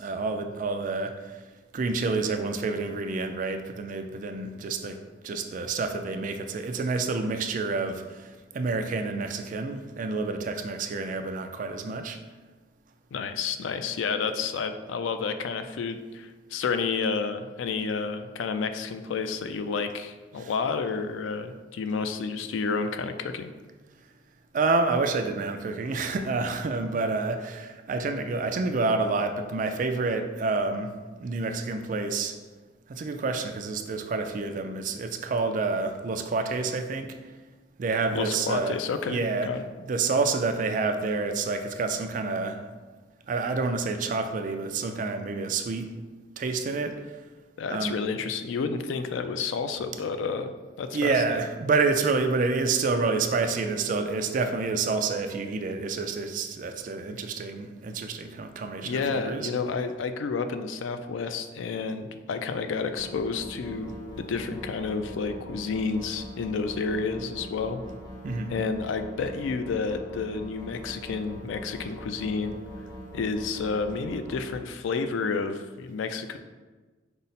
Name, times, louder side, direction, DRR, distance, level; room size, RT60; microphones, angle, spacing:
voice 1, 0.0-1.4 1.7-5.0 5.2-12.2 20.4-20.5 24.5-30.9 31.2-32.4 32.9-37.1 37.8-38.8 39.0-39.5 39.8-42.6 43.3-45.9 46.4-47.0 47.7-48.0 50.9-59.5 68.2-68.5, right 3 dB, 45° right, 7 dB, 0.3 m, -28 dB
voice 2, 13.1-23.5 38.1-39.7 47.6-51.4 58.8-67.8 68.5-72.6 73.1-76.4, left 5 dB, 85° left, 8 dB, 0.3 m, -30 dB
sound 1, 62.9-74.5, equal, 20° left, 1.0 m, -42 dB
5.3 x 2.0 x 4.0 m, 1.3 s
head